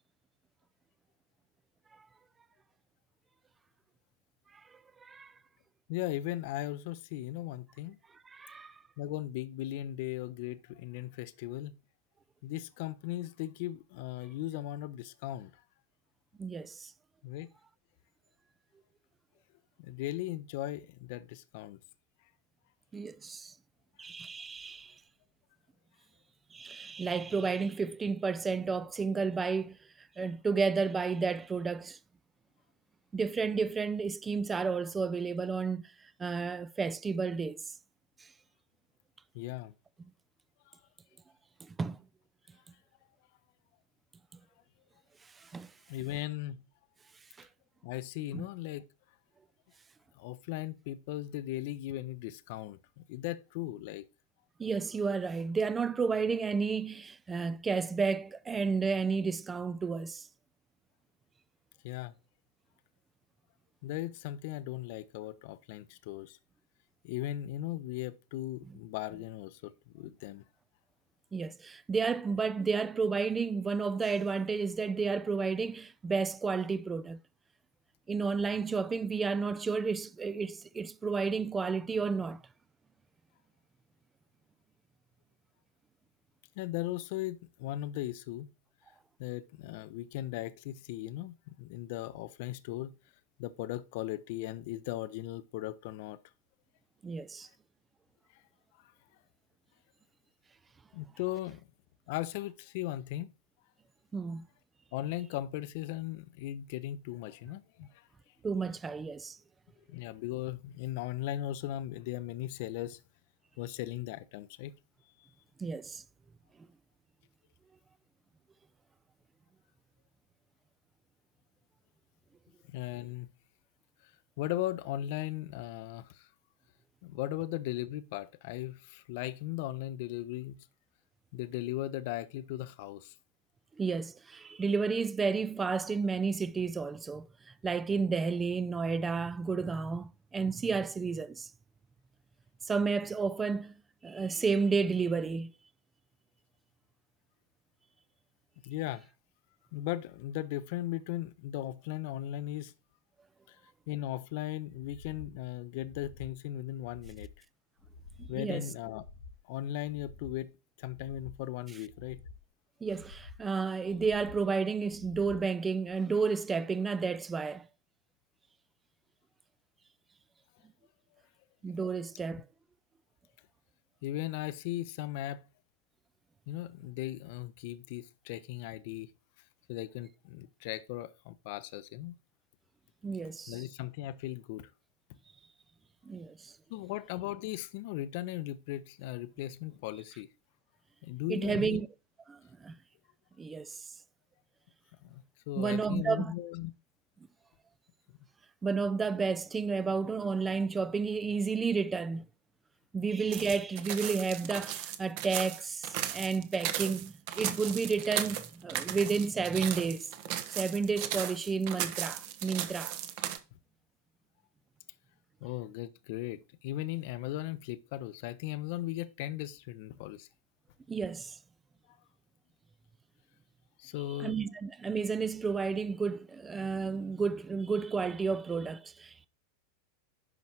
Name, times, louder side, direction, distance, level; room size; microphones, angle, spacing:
voice 1, 5.0-5.3 8.3-8.8 16.4-16.9 22.9-23.5 24.0-24.9 26.5-32.0 33.1-35.8 36.2-37.6 38.2-38.3 41.7-42.0 45.4-45.7 47.4-47.5 48.3-48.5 54.6-60.3 71.3-77.2 78.1-82.4 97.0-97.5 104.1-104.5 108.4-109.4 115.6-116.0 133.8-137.3 137.6-141.5 142.6-143.7 144.0-145.5 158.2-158.7 162.8-167.7 171.6-172.4 183.0-183.6 186.1-186.5 191.3-191.9 192.3-192.8 193.4-193.8 195.6-196.3 198.6-202.2 202.9-210.1 210.5-213.0 220.9-221.4 224.2-229.3, right 5 dB, 15° right, 0.4 m, -32 dB
voice 2, 5.9-8.0 9.0-11.7 12.4-15.6 17.2-17.5 19.8-21.8 39.3-39.7 45.9-46.7 47.8-48.8 50.2-54.1 61.8-62.1 63.8-66.4 67.0-70.4 86.6-88.5 89.2-92.9 93.4-96.2 100.9-101.6 102.1-103.3 104.9-108.0 109.9-113.0 113.6-114.7 122.7-123.3 124.0-124.1 124.4-126.3 127.0-130.6 131.3-133.1 148.6-149.1 149.7-152.7 153.5-153.6 153.9-157.3 158.3-159.0 159.4-160.5 160.8-162.2 174.0-175.4 176.5-179.1 179.7-182.2 183.5-184.7 186.7-190.3 191.0-191.8 195.0-196.7 198.1-198.2 215.4-220.3 223.8-224.3, left 14 dB, 50° left, 0.5 m, -38 dB
sound 1, 154.8-155.3 155.8-156.4 156.8-157.4 157.8-158.4 158.8-159.4 159.8-160.4 160.8-161.4 161.8-162.4 162.8-163.4 163.8-164.4 164.9-165.4 165.9-166.0, left 3 dB, 70° left, 1.0 m, -50 dB
sound 2, 203.3-213.4, right 11 dB, 45° right, 0.9 m, -36 dB
11.0 x 5.1 x 2.9 m
figure-of-eight pair, 90°, 0 cm